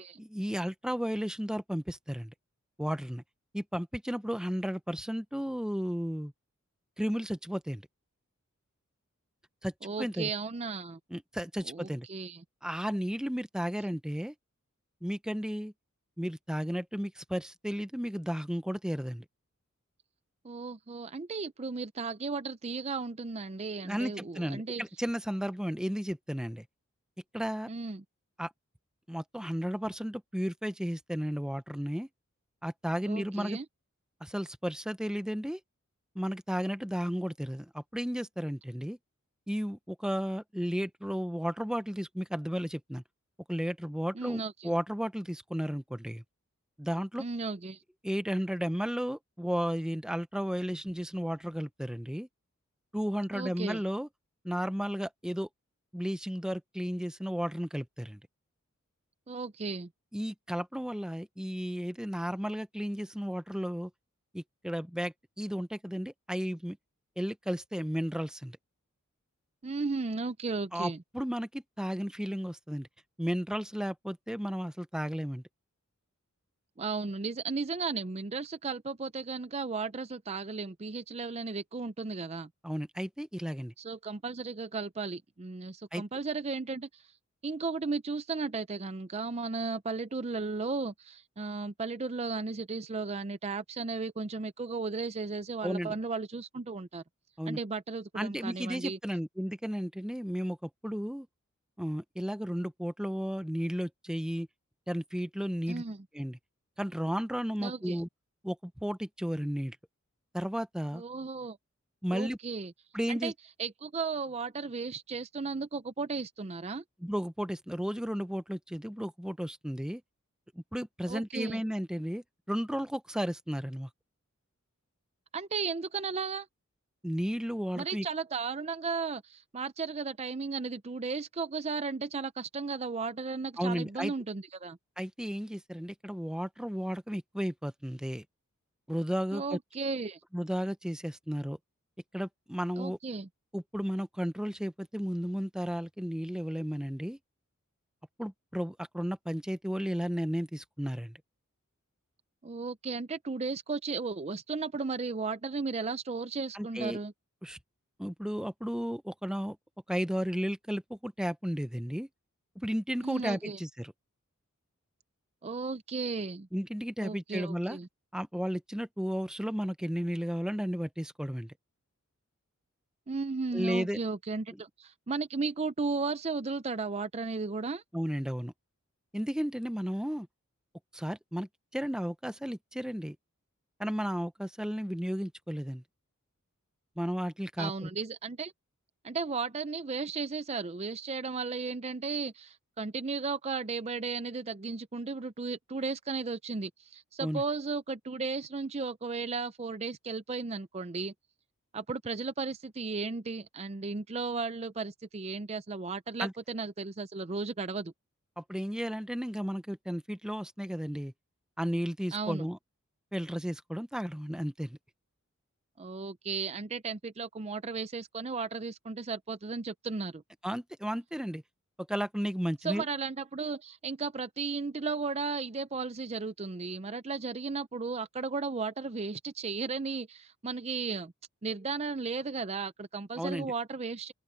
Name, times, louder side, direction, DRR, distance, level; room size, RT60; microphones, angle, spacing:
voice 1, 0.2-2.3 2.8-3.2 3.5-6.3 7.0-7.8 9.6-10.3 11.1-12.1 12.6-14.3 15.0-15.7 16.2-19.2 23.8-26.6 27.3-27.7 28.4-28.5 29.1-32.1 32.6-33.6 34.2-35.6 36.1-39.0 39.5-43.0 43.5-46.2 46.8-47.2 48.0-52.3 52.9-54.1 54.4-55.5 55.9-58.2 60.1-63.9 64.3-66.8 67.2-68.6 70.7-72.9 73.2-75.4 82.6-83.7 85.9-86.0 95.6-96.0 97.4-97.6 98.1-101.3 101.8-104.5 104.9-105.8 106.1-106.4 106.8-108.1 108.4-109.8 110.3-111.0 112.0-112.4 112.9-113.3 117.0-120.0 120.7-123.9 127.0-128.0 133.6-134.1 135.0-138.2 138.9-139.6 140.3-141.6 142.1-143.0 143.5-147.2 148.2-151.2 156.5-157.0 157.4-157.6 158.0-159.6 159.9-162.1 162.6-163.9 166.5-167.8 168.1-171.5 173.5-174.0 177.9-178.5 179.1-180.3 180.9-183.2 183.8-185.8 187.0-187.9 197.2-197.4 206.2-206.3 208.4-211.1 211.6-212.6 213.1-214.8 220.4-221.4 221.9-222.8 233.2-233.5, equal, 5° right, 0.8 m, -33 dB
voice 2, 9.8-11.0 11.6-12.4 20.4-24.8 27.7-28.0 33.1-33.6 44.1-44.7 47.2-47.8 53.3-53.8 59.3-59.9 69.6-71.0 76.8-82.5 83.8-87.1 87.4-97.0 97.5-99.0 105.7-106.0 107.6-108.0 110.9-111.6 112.1-112.7 113.1-113.3 113.6-116.8 121.1-121.6 125.3-126.5 127.8-134.8 139.3-140.2 142.8-143.3 152.4-157.1 163.0-163.6 165.4-166.5 167.0-167.9 173.1-177.8 187.6-188.5 189.0-201.1 201.7-207.9 212.1-212.5 215.8-220.2 222.6-231.1 231.4-234.1, right 4 dB, 30° right, 0.5 m, -35 dB
open air
head